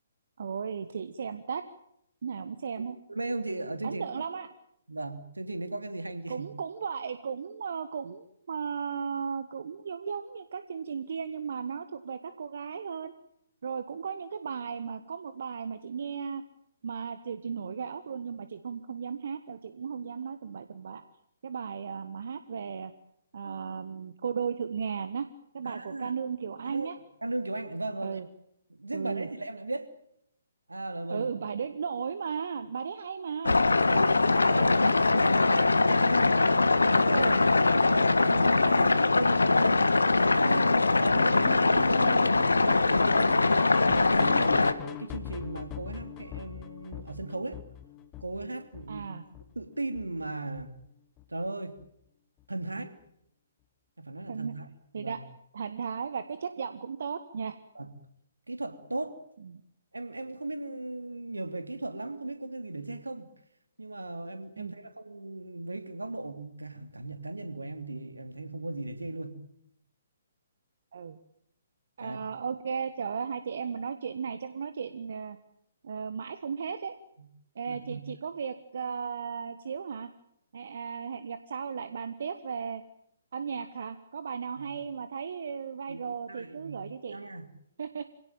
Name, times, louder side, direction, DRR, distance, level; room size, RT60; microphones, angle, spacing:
voice 1, 0.4-1.6 2.2-3.0 3.8-4.5 6.3-13.1 13.6-16.4 16.8-21.0 21.4-22.9 23.3-25.3 25.5-27.0 28.0-28.2 28.9-29.3 31.1-33.6 37.1-37.4 42.0-42.3 48.9-49.2 54.3-54.5 54.9-55.2 55.5-57.6 59.5-59.6 64.6-64.7 70.9-71.2 72.0-75.4 75.8-76.9 77.5-80.1 80.5-82.8 83.3-87.2 87.8-88.0, right 6 dB, 55° right, 11 dB, 1.3 m, -35 dB
voice 2, 3.1-4.2 4.9-6.5 25.6-26.1 26.6-26.9 27.2-28.2 28.8-29.9 30.7-31.3 33.9-36.5 36.9-37.3 37.7-39.7 40.2-43.3 43.9-47.6 48.2-49.1 49.5-50.7 51.3-51.8 52.5-52.9 54.0-54.7 54.9-55.2 57.7-57.9 58.5-59.2 59.9-63.3 63.8-69.4 72.0-72.2 77.7-78.0 84.6-84.8 85.9-86.0 86.3-87.5, right 2 dB, 80° right, 9 dB, 3.0 m, -37 dB
sound 1, 33.4-44.7, left 3 dB, 75° left, 1.6 m, -22 dB
sound 2, 41.1-50.3 50.6-50.9 51.2-51.3 51.8-51.9 52.4-52.5, left 12 dB, 20° left, 1.7 m, -42 dB
25.5 x 17.5 x 9.0 m, 0.75 s
figure-of-eight pair, 130°, 0 cm